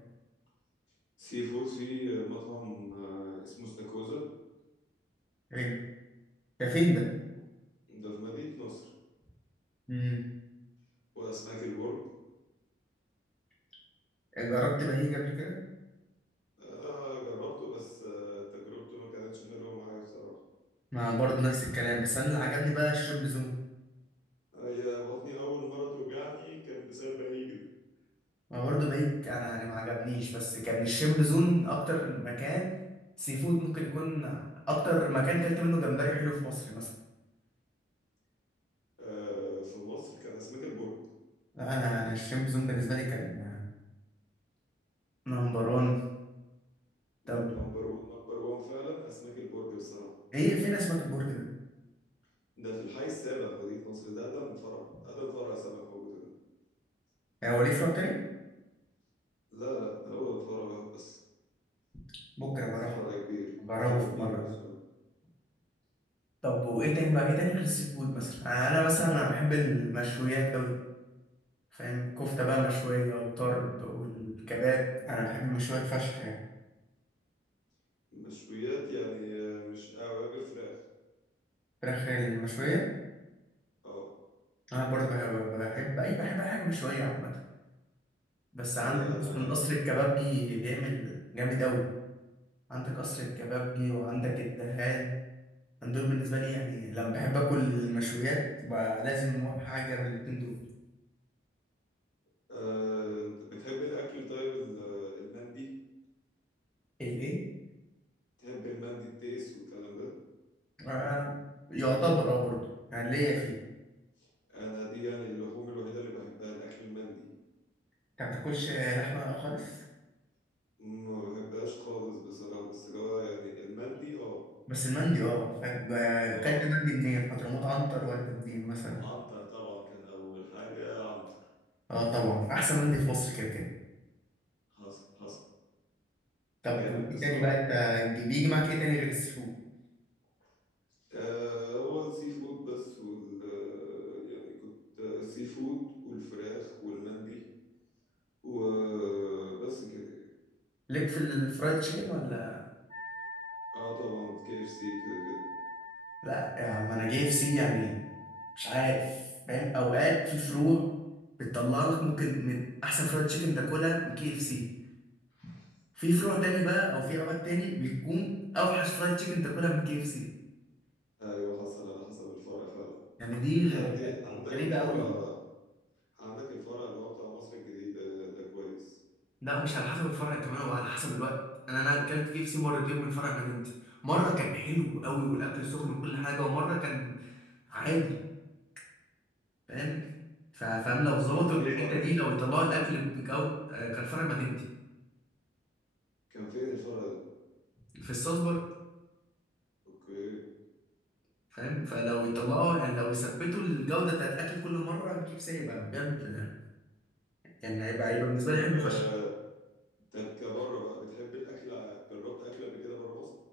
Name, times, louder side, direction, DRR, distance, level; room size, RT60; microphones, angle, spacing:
voice 1, 1.2-4.2 7.9-8.8 11.1-12.0 16.6-20.3 24.5-27.6 39.0-40.9 47.2-50.1 52.6-56.3 59.5-61.2 62.7-63.5 63.8-64.7 78.1-80.7 83.8-84.1 88.8-89.6 102.5-105.7 108.4-110.1 114.5-117.1 120.8-124.4 126.3-126.6 128.9-131.2 134.7-135.4 136.7-137.5 141.1-144.5 144.9-145.8 146.0-147.4 148.4-150.2 153.7-155.4 165.4-165.6 171.2-173.0 173.7-175.3 176.2-179.0 191.3-192.0 196.3-197.2 200.1-200.4 208.5-209.3 210.1-213.3, left 1 dB, 85° left, -5 dB, 0.9 m, -39 dB
voice 2, 6.6-7.1 9.9-10.3 14.4-15.6 20.9-23.5 28.5-32.7 33.2-36.9 41.5-43.6 45.3-46.0 47.3-47.5 50.3-51.5 57.4-58.1 62.4-63.0 63.7-64.5 66.4-70.7 71.7-76.4 81.8-82.9 84.7-87.3 88.5-91.9 92.7-95.1 95.8-100.5 107.0-107.4 110.8-111.4 111.7-112.6 112.9-113.5 118.2-119.8 124.7-129.0 131.9-133.6 136.6-139.5 150.9-152.6 156.2-157.9 158.6-159.2 159.5-160.8 161.4-164.6 166.0-170.3 173.2-174.1 174.5-175.0 179.4-181.4 181.7-187.3 187.7-188.1 189.7-190.0 190.5-194.5 197.9-198.6 201.5-206.5 207.6-209.0, equal, 5° left, -7 dB, 0.5 m, -30 dB
Wind instrument woodwind instrument, 152.9-158.5, left 1 dB, 25° right, 1.0 m, -43 dB
2.6 x 2.2 x 2.5 m, 1.0 s
head